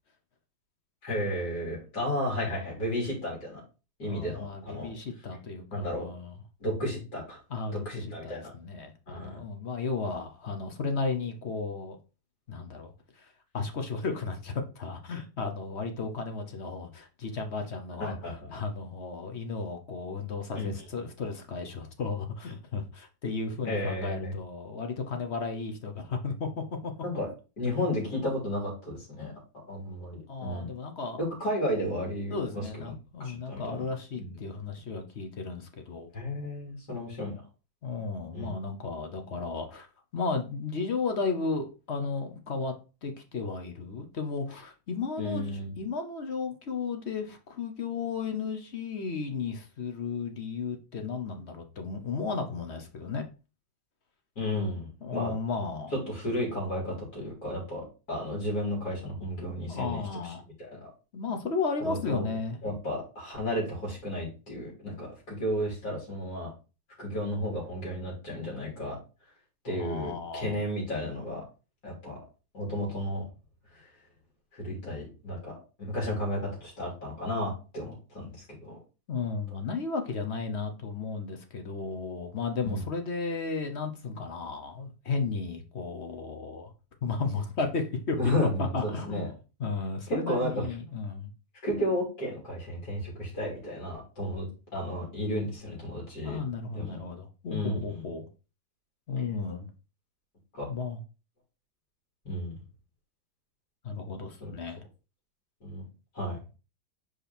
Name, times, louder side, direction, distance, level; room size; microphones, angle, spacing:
voice 1, 1.0-3.6 4.0-4.9 5.7-6.1 6.6-7.4 7.7-8.5 9.1-9.4 18.0-18.5 20.6-20.8 23.7-24.3 27.0-27.3 27.6-29.3 29.7-30.7 31.2-32.9 33.2-33.8 34.2-34.4 36.1-37.4 38.3-38.5 45.2-45.7 54.4-55.3 56.1-60.3 60.6-60.9 61.8-66.5 67.0-69.0 69.6-71.4 71.8-72.2 72.5-73.3 73.7-73.9 74.5-75.5 75.8-78.8 82.6-82.8 88.2-89.3 90.1-90.7 91.6-96.4 96.7-97.0 97.5-98.0 100.5-100.7 102.3-102.6 104.4-104.5 105.6-105.8 106.1-106.4, left 1 dB, 75° left, 3.8 m, -33 dB
voice 2, 4.0-6.3 7.5-12.0 12.5-26.9 30.3-31.2 32.3-36.1 37.8-39.9 40.1-42.7 43.0-45.4 45.8-53.2 55.0-55.9 59.7-60.4 61.1-62.6 69.7-70.6 79.1-86.7 87.0-88.2 88.6-89.3 89.6-91.3 96.2-98.3 99.1-99.7 100.7-101.0 103.8-104.8, left 4 dB, 50° left, 1.0 m, -34 dB
5.3 x 4.8 x 4.3 m
omnidirectional pair, 1.7 m